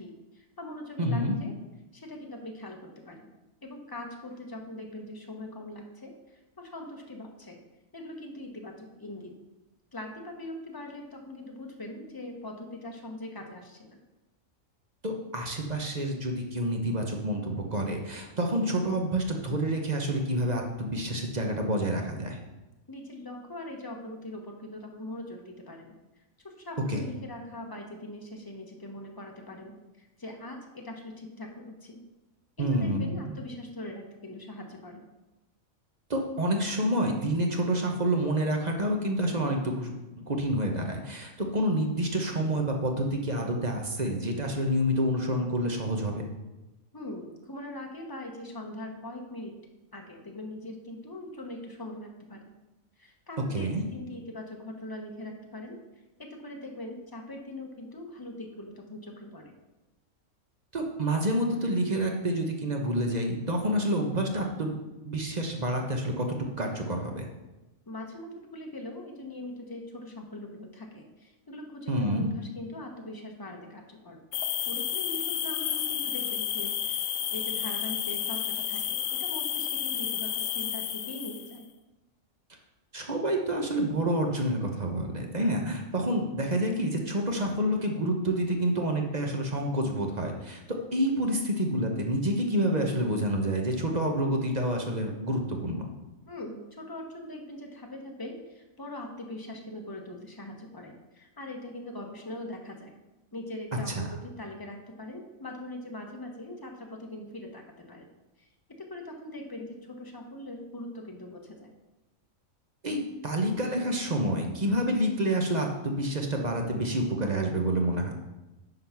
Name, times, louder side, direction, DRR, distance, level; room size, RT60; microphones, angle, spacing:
voice 1, 0.0-1.5 1.9-3.3 3.6-7.6 7.9-9.3 9.9-14.0 22.9-25.9 26.4-32.0 32.6-35.0 46.9-49.5 49.9-52.5 53.0-55.8 56.2-59.6 67.9-74.2 74.7-77.0 77.3-81.7 96.3-102.9 103.3-108.1 108.4-108.5 108.8-111.7, left 1 dB, 20° left, 2 dB, 1.0 m, -41 dB
voice 2, 1.0-1.4 15.0-22.4 26.9-27.0 32.6-33.3 36.1-39.9 40.2-46.2 53.5-53.8 60.7-64.8 65.0-67.3 71.9-72.3 82.9-90.6 90.9-95.9 103.7-104.1 112.8-118.1, right 1 dB, 35° right, 2 dB, 1.0 m, -28 dB
sound 1, 74.3-81.6, left 10 dB, 75° left, 1.0 m, -31 dB
10.5 x 4.0 x 5.8 m, 1.0 s
omnidirectional pair, 1.4 m